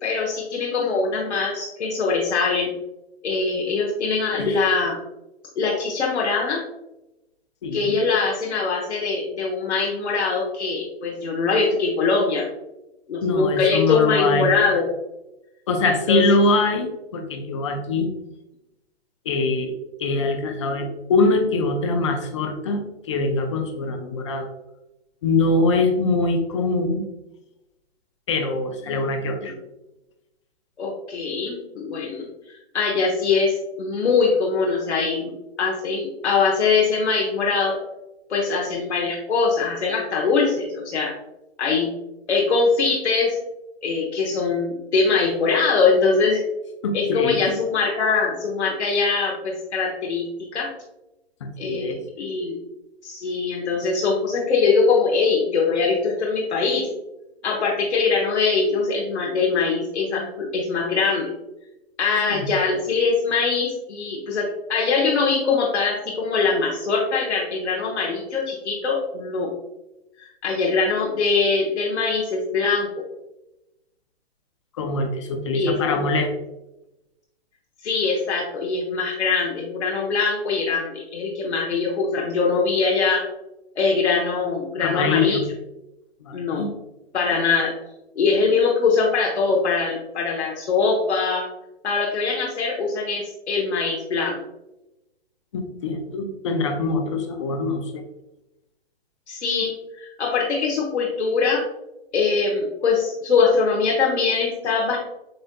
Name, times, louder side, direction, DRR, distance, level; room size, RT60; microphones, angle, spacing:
voice 1, 0.0-2.7 3.2-5.0 5.6-6.6 7.7-12.4 13.1-14.9 15.8-16.2 28.9-29.0 29.4-29.5 30.8-32.3 32.7-37.7 38.3-41.1 41.6-41.9 42.3-43.4 43.8-46.4 46.9-50.3 50.5-50.7 51.6-52.6 53.0-56.9 57.4-61.3 62.0-69.5 70.2-72.9 75.5-76.2 77.8-83.2 83.8-85.4 86.3-86.7 87.1-87.7 88.2-91.5 91.8-94.4 99.3-101.6 102.1-105.0, left 4 dB, 85° left, -3 dB, 1.1 m, -22 dB
voice 2, 7.6-8.0 13.2-14.5 15.7-18.1 19.3-19.7 20.0-24.5 25.2-27.0 28.3-29.5 46.8-47.4 51.4-52.0 62.3-62.5 74.8-76.3 84.8-85.4 86.2-86.7 95.5-98.0, left 3 dB, 30° left, 5 dB, 0.5 m, -23 dB
7.7 x 2.6 x 2.2 m, 0.93 s
hypercardioid pair, 150°, 33 cm